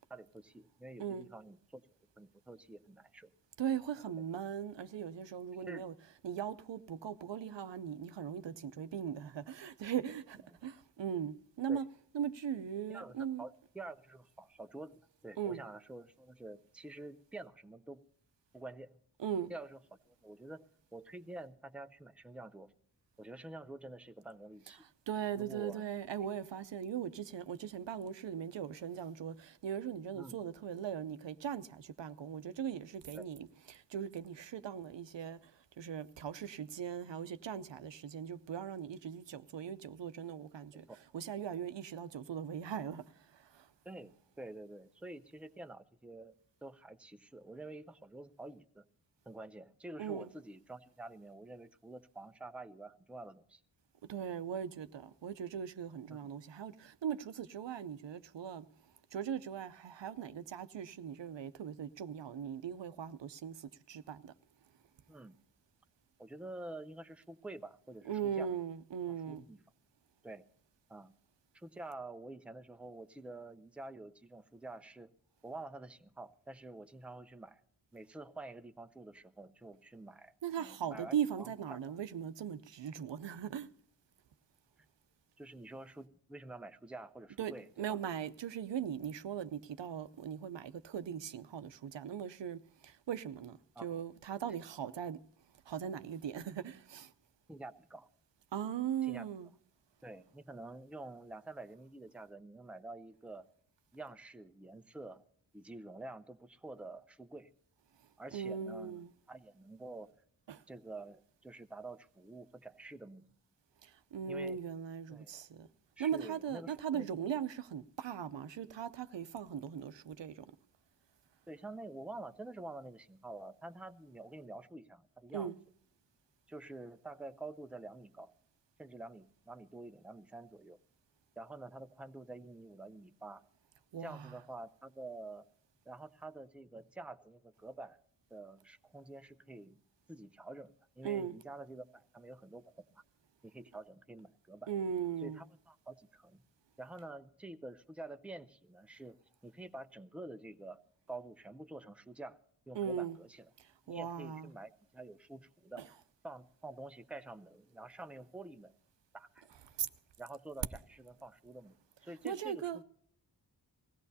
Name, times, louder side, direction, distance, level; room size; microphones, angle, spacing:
voice 1, 0.1-1.8 2.2-3.3 5.7-5.9 11.7-11.8 12.9-18.0 18.5-19.0 19.5-19.8 20.1-20.6 20.9-22.7 23.2-24.8 25.4-25.8 30.1-30.4 33.1-33.2 40.9-41.0 43.8-46.3 46.6-48.9 49.3-53.6 56.1-56.2 65.1-65.4 66.2-68.5 69.1-69.6 70.2-70.5 70.9-71.1 71.5-75.1 75.4-77.6 77.9-80.3 80.6-82.0 85.4-88.0 93.8-94.0 97.5-98.1 99.0-99.3 100.0-103.5 103.9-105.2 105.5-107.5 108.2-110.1 110.7-113.3 114.3-114.6 115.1-115.4 116.0-117.1 121.5-125.6 126.5-128.3 128.8-130.8 131.4-133.4 134.0-135.5 135.9-138.0 138.3-139.8 140.1-143.0 143.4-144.7 145.2-146.4 146.8-149.2 149.4-150.8 151.1-152.4 152.7-153.5 153.9-155.8 156.2-158.7 159.1-159.5 160.2-161.8 162.0-162.8, right 2 dB, 5° right, 0.5 m, -48 dB
voice 2, 3.6-5.9 6.2-11.8 12.1-13.4 15.4-15.6 19.2-19.5 25.1-40.9 41.1-43.7 50.0-50.3 54.1-58.7 59.1-64.3 68.0-69.4 80.4-83.7 87.4-95.2 95.7-97.1 98.5-99.5 108.3-109.1 110.5-110.6 113.8-115.7 116.0-120.5 125.3-125.5 133.9-134.3 141.0-141.4 144.7-145.4 152.8-153.2 153.6-154.5 155.8-155.9 159.7-159.9 162.2-162.8, right 8 dB, 90° right, 0.7 m, -39 dB
20.5 x 16.0 x 2.7 m
wide cardioid pair, 105°, 42 cm